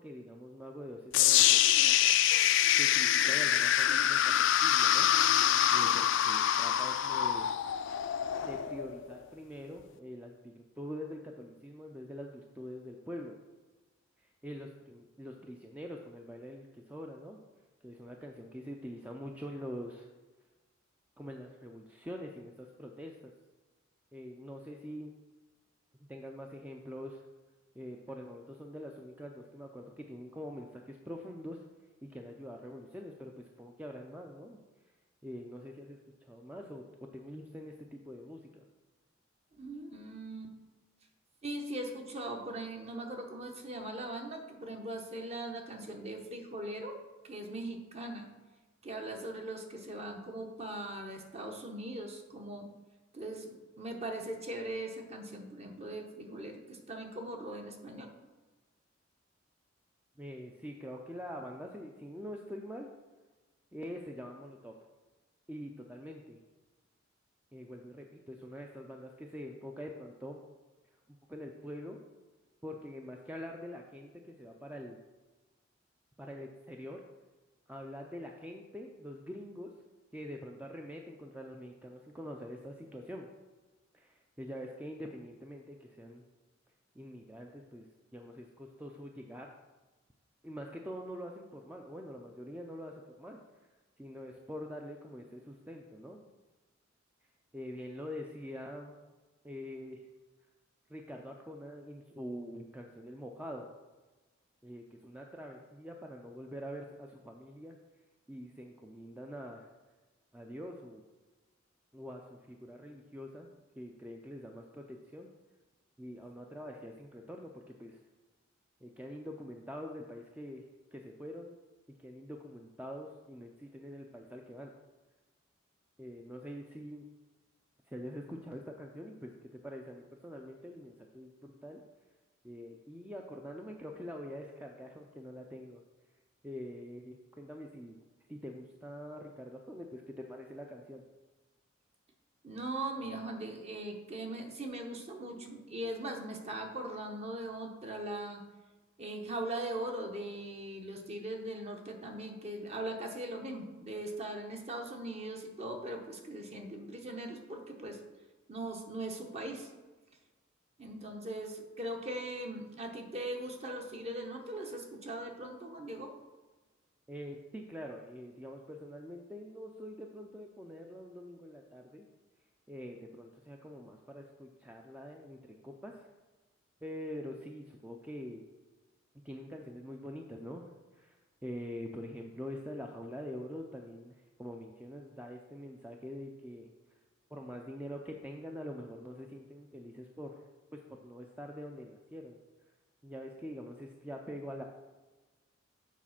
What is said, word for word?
que digamos Mago de Oz es que significa de alguna forma el catecismo, ¿no? Se trata de, de priorizar primero eh, las virtudes del catolicismo en vez de las virtudes del pueblo. Eh, los, los prisioneros con el baile del que sobra, ¿no? Que es una canción que se utiliza mucho en los, como en las revoluciones y en estas protestas. Eh, no sé si tengas más ejemplos, eh, por el momento son de las únicas dos que me acuerdo que tienen como mensajes profundos y que han ayudado a revoluciones, pero pues supongo que habrán más, ¿no? Eh, no sé si has escuchado más o, o te gusta en este tipo de música. Mm, sí, sí he escuchado, por ahí no me acuerdo cómo se llama la banda, que por ejemplo hace la, la canción de Frijolero, que es mexicana, que habla sobre los que se van como para Estados Unidos, como, entonces me parece chévere esa canción, por ejemplo, de Frijolero, que es también como rock en español. Eh, sí, creo que la banda, si, si no estoy mal, eh, se llama Molotov, y totalmente, eh, vuelvo y repito, es una de estas bandas que se enfoca de pronto un poco en el pueblo, porque más que hablar de la gente que se va para el, para el exterior, habla de la gente, los gringos, que de pronto arremeten contra los mexicanos sin conocer esta situación. Y ya ves que independientemente de que sean inmigrantes, pues digamos es costoso llegar, y más que todo no lo hacen por mal, bueno, la mayoría no lo hace por mal, sino es por darle como ese sustento, ¿no? Eh, bien lo decía eh, Ricardo Arjona en su canción El Mojado, eh, que es una travesía para no volver a ver a su familia y se encomiendan a, a Dios o, o a su figura religiosa que creen que les da más protección y a una travesía sin retorno, porque pues eh, quedan indocumentados del país que, que se fueron y quedan indocumentados y no existen en el país al que van. Eh, no sé si, si hayas escuchado esta canción y pues qué te parece. A mí personalmente el mensaje es brutal, eh, y acordándome creo que la voy a descargar aunque no la tengo. Eh, cuéntame si, si te gusta Ricardo Arjona, pues qué te parece la canción. No, mira, Juan, de- eh, que me- sí me gusta mucho. Y es más, me estaba acordando de otra, la eh, Jaula de Oro de los Tigres del Norte también, que habla casi de lo mismo, de estar en Estados Unidos y todo, pero pues que se sienten prisioneros porque pues no, no es su país. Entonces, creo que a ti te gustan los Tigres del Norte, ¿los has escuchado de pronto, Juan Diego? Eh, sí, claro, eh, digamos personalmente no soy de pronto de ponerla un domingo en la tarde, eh, de pronto sea como más para escucharla entre copas, pero sí, supongo que tienen canciones muy bonitas, ¿no? Eh, por ejemplo, esta de La Jaula de Oro también, como mencionas, da este mensaje de que por más dinero que tengan, a lo mejor no se sienten felices por, pues, por no estar de donde nacieron. Ya ves que, digamos, este apego a la,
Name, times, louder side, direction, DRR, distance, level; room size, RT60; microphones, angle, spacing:
voice 1, 0.0-1.7 2.8-5.4 5.7-7.5 8.5-13.4 14.2-17.4 17.8-20.1 21.2-23.3 24.1-25.1 26.0-27.3 27.7-31.7 32.0-34.6 35.2-36.8 37.1-38.7 60.2-62.9 63.7-64.8 65.5-66.4 67.5-70.4 71.1-72.0 72.6-75.0 76.2-77.0 77.7-79.7 80.1-83.3 83.9-86.3 86.9-89.5 90.4-93.7 94.0-96.2 97.5-99.0 99.4-100.0 100.9-103.7 104.6-107.8 108.3-109.7 110.3-111.0 111.9-113.5 113.8-115.3 116.0-118.0 118.8-120.6 120.9-121.6 122.0-124.7 126.0-127.1 127.9-131.8 132.4-135.8 136.4-138.0 138.3-141.0 167.1-172.1 172.7-176.1 176.8-178.4 179.2-187.0 187.3-190.4 190.7-192.4 193.0-194.6, equal, 5° right, 2 dB, 0.4 m, -45 dB
sound 1, 1.1-9.2, left 11 dB, 65° left, 0.3 m, -26 dB
voice 2, 39.6-40.5 41.4-46.9 47.2-48.3 48.8-52.7 53.1-58.1 142.4-148.4 149.0-158.0 158.5-159.7 160.8-166.1, right 1 dB, 35° right, 3 dB, 1.0 m, -40 dB
7.3 x 4.3 x 5.7 m, 1.2 s
head